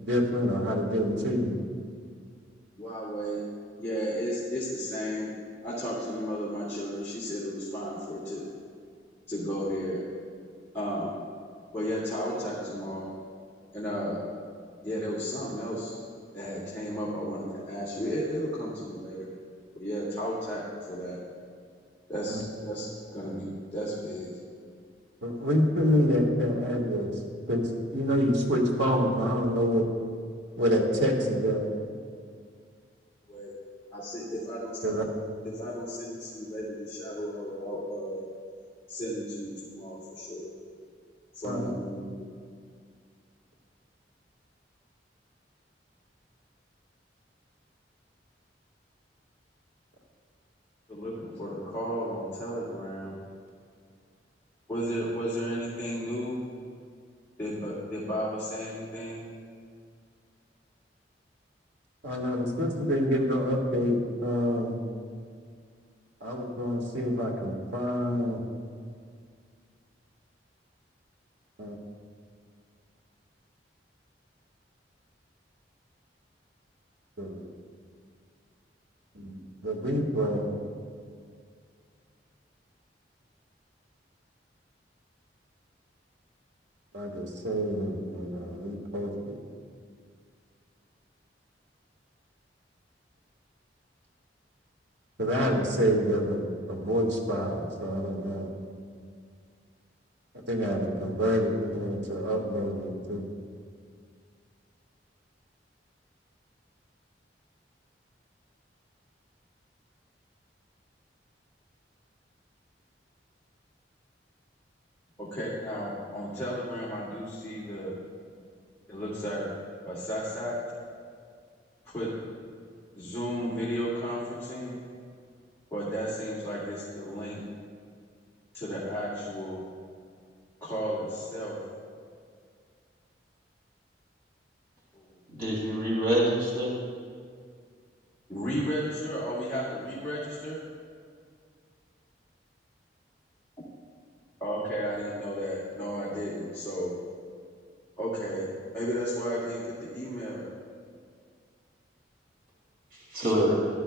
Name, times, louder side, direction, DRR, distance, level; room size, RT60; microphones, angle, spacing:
voice 1, 0.0-1.5 22.3-22.4 25.2-27.1 27.5-29.9 30.6-31.7 34.8-35.0 41.4-41.7 62.0-64.8 66.2-68.4 71.6-71.8 77.2-77.5 79.1-79.4 79.6-80.5 86.9-89.4 95.2-98.5 100.5-103.2, equal, 80° right, 0 dB, 1.8 m, -27 dB
voice 2, 2.8-3.4 3.8-5.3 5.6-8.5 9.3-10.0 10.7-11.1 11.7-13.1 13.7-14.2 14.8-16.0 16.3-19.3 19.7-21.2 22.1-22.8 23.1-24.3 33.3-33.5 33.9-35.0 35.5-38.2 38.9-40.5 41.3-42.3 50.9-53.2 54.7-56.4 57.4-59.2 115.2-117.9 118.9-119.5 119.9-120.6 121.8-122.1 122.9-124.8 125.7-127.4 128.5-129.6 130.6-131.6 134.9-135.1 138.3-140.6 144.4-146.9 148.0-148.5 148.7-150.5 153.3-153.5, equal, 15° left, -9 dB, 2.1 m, -33 dB
voice 3, 135.3-136.8 152.9-153.5, equal, 55° right, -4 dB, 2.4 m, -26 dB
16.0 x 12.0 x 2.3 m, 2.1 s
head